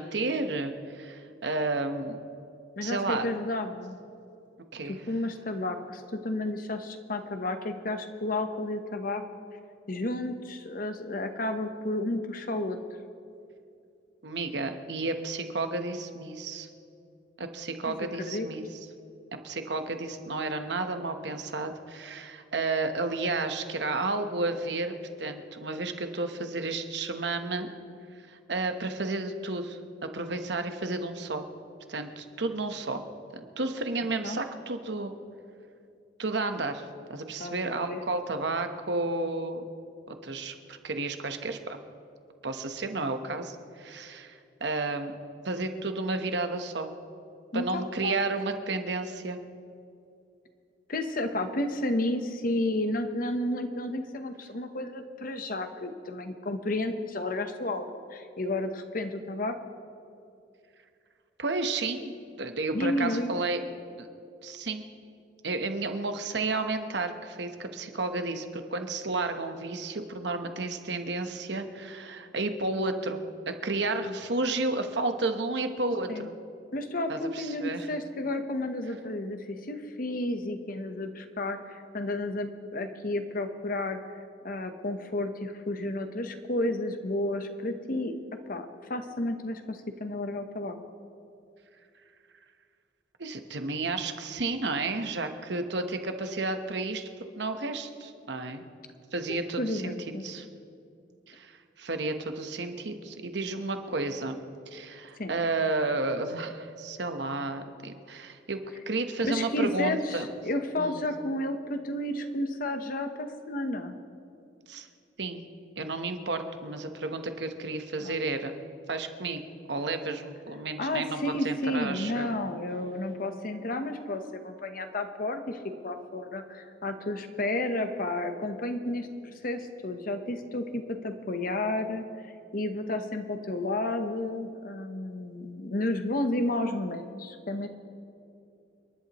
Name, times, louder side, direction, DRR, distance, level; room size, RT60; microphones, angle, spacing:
voice 1, 0.0-2.2 2.8-3.3 4.7-5.0 14.2-16.7 17.4-18.7 19.4-27.7 28.3-31.4 31.9-33.0 33.3-35.2 36.2-39.7 40.1-41.8 42.4-45.1 45.4-46.9 47.5-49.4 61.4-63.6 64.0-64.1 64.4-64.8 65.4-76.3 77.1-77.9 93.2-97.1 97.4-98.6 99.1-99.9 100.2-100.5 101.3-104.4 104.7-110.3 110.8-111.1 114.7-114.9 115.2-115.4 115.8-118.5 118.9-119.4 119.7-122.3, right 3 dB, 65° right, 7 dB, 1.1 m, -32 dB
voice 2, 2.8-4.0 4.8-9.2 9.9-12.8 17.9-18.5 34.2-34.4 37.4-38.0 47.5-48.2 50.9-57.8 58.1-59.6 62.7-63.3 76.1-76.3 76.7-84.0 84.4-88.1 88.5-90.8 99.3-100.3 105.2-105.4 109.2-113.9 118.0-118.2 120.8-129.1 129.4-132.0 132.5-137.7, left 1 dB, 50° left, 7 dB, 1.0 m, -32 dB
30.0 x 11.0 x 3.0 m, 2.6 s
head